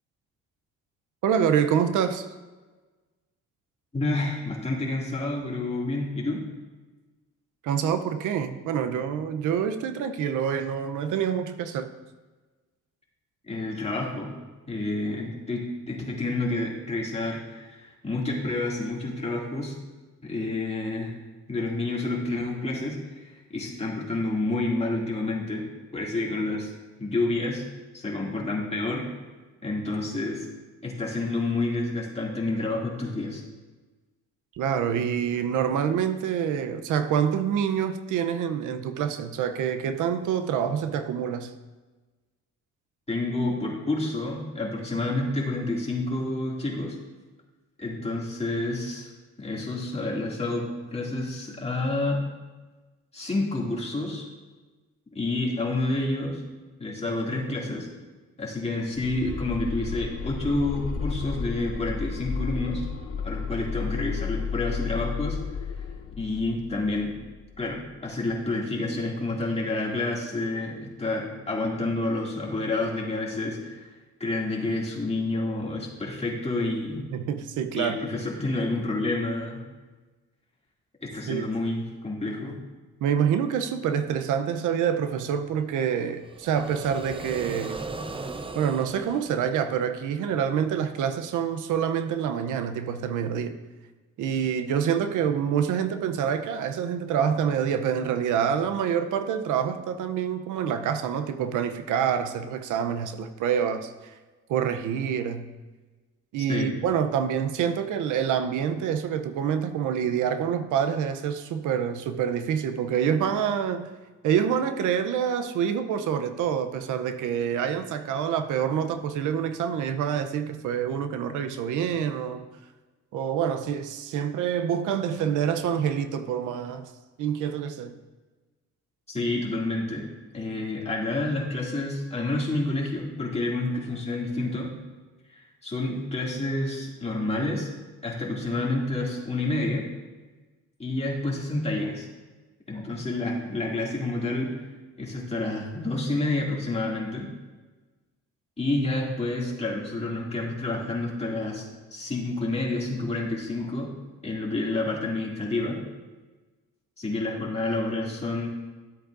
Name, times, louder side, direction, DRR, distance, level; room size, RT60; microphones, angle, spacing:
voice 1, 1.2-2.3 7.6-11.9 34.6-41.5 77.1-78.0 81.3-81.5 83.0-87.8 88.5-93.5 94.2-104.1 104.5-105.4 106.3-113.9 114.2-122.5 123.1-126.9 127.2-127.9, right 8 dB, 85° right, 9 dB, 0.7 m, -26 dB
voice 2, 3.9-6.4 13.5-14.3 14.7-19.7 20.2-21.1 21.5-25.6 25.9-26.7 27.0-27.6 27.9-29.1 29.6-30.5 30.8-33.4 43.1-47.0 47.8-49.1 49.4-52.2 53.1-54.2 55.1-56.4 56.8-57.9 58.4-62.9 63.2-65.4 66.2-67.1 67.6-73.9 74.2-77.1 77.7-79.6 81.0-82.5 106.5-106.7 129.1-130.1 130.3-134.7 135.6-137.7 138.0-139.9 140.8-142.1 142.7-144.5 145.0-147.3 148.6-151.6 151.9-153.9 154.2-155.8 157.0-158.5, left 2 dB, 20° left, -3 dB, 2.4 m, -29 dB
sound 1, 58.9-67.8, left 5 dB, 50° left, 0.8 m, -33 dB
sound 2, 86.2-90.2, right 3 dB, 20° right, 0.6 m, -38 dB
13.0 x 8.2 x 2.6 m, 1.3 s
cardioid pair, 90°, 30 cm